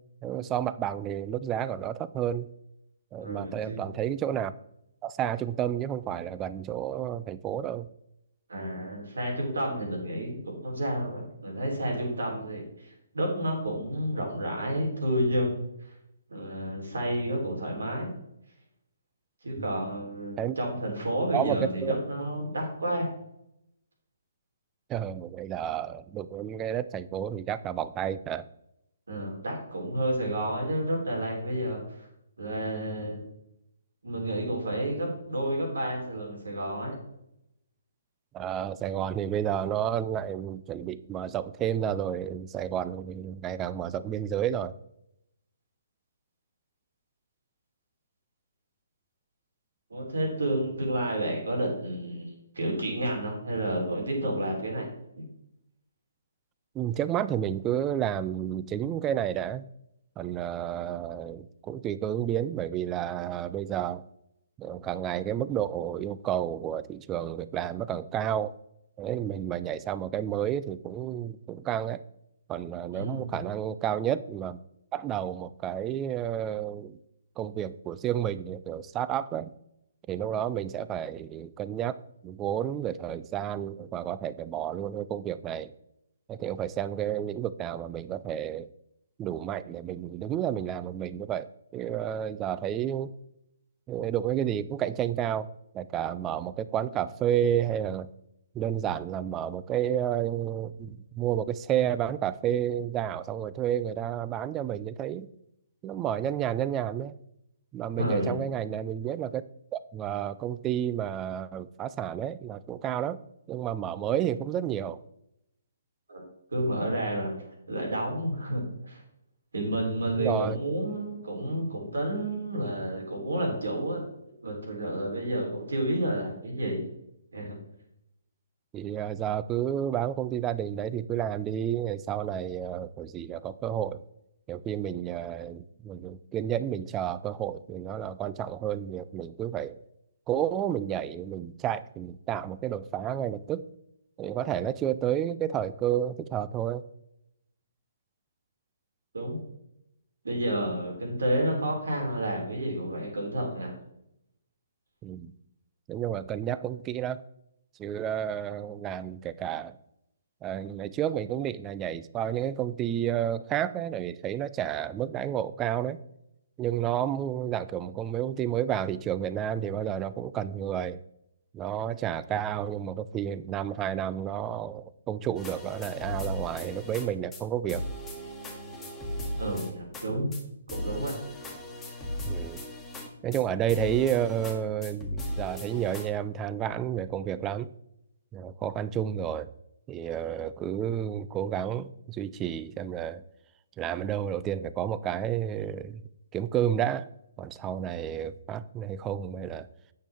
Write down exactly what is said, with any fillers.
Nếu mà so mặt bằng thì mức giá của nó thấp hơn. Ờ, mà tụi em toàn thấy cái chỗ nào nó xa trung tâm chứ không phải là gần chỗ thành phố đâu. Em có một cái ờ, bây giờ đụng cái đất thành phố thì chắc là bỏng tay hả. Ờ, Sài Gòn thì bây giờ nó lại chuẩn bị mở rộng thêm ra rồi, Sài Gòn thì ngày càng mở rộng biên giới rồi. Ừ, trước mắt thì mình cứ làm chính cái này đã, còn ờ, cũng tùy cơ ứng biến, bởi vì là bây giờ ờ, càng ngày cái mức độ yêu cầu của thị trường việc làm nó càng cao. Đấy, mình mà nhảy sang một cái mới thì cũng cũng căng ấy. Còn ờ, nếu mà khả năng cao nhất mà bắt đầu một cái ờ, công việc của riêng mình như kiểu start up ấy, thì lúc đó mình sẽ phải cân nhắc vốn rồi thời gian, và có thể phải bỏ luôn cái công việc này. Thế thì cũng phải xem cái lĩnh vực nào mà mình có thể đủ mạnh để mình đứng ra mình làm một mình như vậy. Chứ, ờ, giờ thấy đụng với cái gì cũng cạnh tranh cao, kể cả mở một cái quán cà phê hay là đơn giản là mở một cái ờ, mua một cái xe bán cà phê rào xong rồi thuê người ta bán cho mình, thì thấy nó mở nhăn nhàn nhăn nhàn đấy. Mà mình ở trong cái ngành này mình biết là cái ờ, công ty mà phá sản đấy là cũng cao lắm, nhưng mà mở mới thì cũng rất nhiều. Đúng rồi. Thì ờ, giờ cứ bán công ty gia đình đấy thì cứ làm đi, sau này ờ, kiểu gì là có cơ hội. Nhiều khi mình, ờ, mình kiên nhẫn mình chờ cơ hội thì nó là quan trọng hơn việc mình cứ phải cố mình nhảy mình chạy thì mình tạo một cái đột phá ngay lập tức, thì có thể nó chưa tới cái thời cơ thích hợp thôi. Ừ. Thế nhưng mà cân nhắc cũng kỹ lắm, chứ ờ, làm kể cả ờ, ngày trước mình cũng định là nhảy qua những cái công ty ờ, khác đấy, bởi vì thấy nó trả mức đãi ngộ cao đấy, nhưng nó dạng kiểu một công mấy công ty mới vào thị trường Việt Nam thì bao giờ nó cũng cần người, nó trả cao nhưng mà có khi năm hai năm nó không trụ được, nó lại ao ra ngoài thì lúc đấy mình lại không có việc. Ừ. Nói chung ở đây thấy ờ, giờ thấy nhiều anh em than vãn về công việc lắm. Ờ, khó khăn chung rồi, thì ờ, cứ cố gắng duy trì xem là làm ở đâu đầu tiên phải có một cái kiếm cơm đã, còn sau này phát hay không hay là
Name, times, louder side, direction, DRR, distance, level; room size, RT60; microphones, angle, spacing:
voice 1, 0.2-2.5 3.1-4.5 5.0-7.9 19.6-19.7 20.4-20.6 21.3-21.9 24.9-28.5 38.3-44.7 56.7-59.7 60.2-64.0 64.6-68.5 69.0-72.0 72.5-74.6 74.9-77.0 77.4-79.5 80.1-85.7 86.3-88.7 89.2-93.1 93.9-95.5 95.7-98.1 98.5-105.3 105.8-107.1 107.7-109.4 109.7-113.2 113.5-115.0 120.2-120.6 128.7-134.0 134.5-139.8 140.3-143.6 144.2-146.8 155.0-155.3 155.9-157.2 157.8-159.8 160.4-166.0 166.6-171.0 171.5-177.8 182.2-182.6 183.2-187.7 188.3-189.5 189.9-193.2 193.8-196.0 196.3-197.1 197.4-199.7, right 10 dB, 15° right, 15 dB, 0.3 m, -31 dB
voice 2, 3.2-3.8 8.5-15.6 16.3-18.1 19.4-23.1 29.1-32.0 32.4-33.2 34.0-37.0 49.9-54.9 72.9-73.3 108.0-108.4 116.1-116.2 116.5-117.3 117.7-119.0 119.5-124.0 124.4-126.8 127.3-127.6 149.1-149.4 150.2-153.7 179.4-180.3 180.7-181.1, right 1 dB, 90° right, 0 dB, 3.3 m, -30 dB
sound 1, 175.4-177.1 177.3-177.4 177.7-180.1 180.3-180.4 180.7-183.4 183.7-184.6 184.8-186.1, equal, 10° left, 1.5 m, -36 dB
9.0 x 6.8 x 3.5 m, 0.80 s
hypercardioid pair, 150°, 0 cm